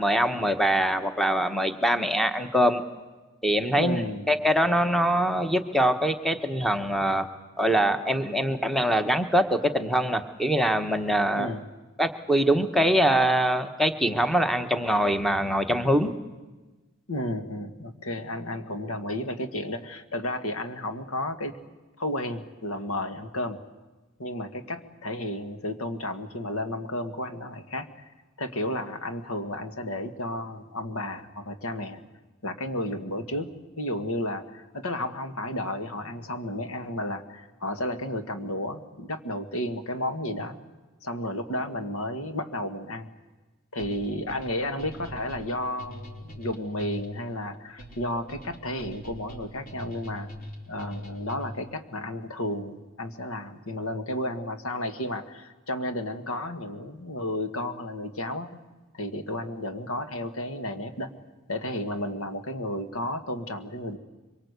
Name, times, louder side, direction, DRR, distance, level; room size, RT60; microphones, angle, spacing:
voice 1, 0.0-2.8 3.4-7.3 7.6-11.5 12.0-16.1, equal, ahead, 8 dB, 1.1 m, -23 dB
voice 2, 3.7-4.3 11.3-11.6 17.1-21.6 22.0-23.6 24.2-28.1 28.4-32.0 32.4-33.5 33.8-40.6 41.0-43.1 43.7-50.3 50.7-58.6 58.9-61.1 61.5-64.0, left 1 dB, 85° left, 8 dB, 1.9 m, -32 dB
sound 1, 43.8-51.7, equal, 40° left, 4.6 m, -42 dB
24.5 x 23.5 x 8.2 m, 1.2 s
head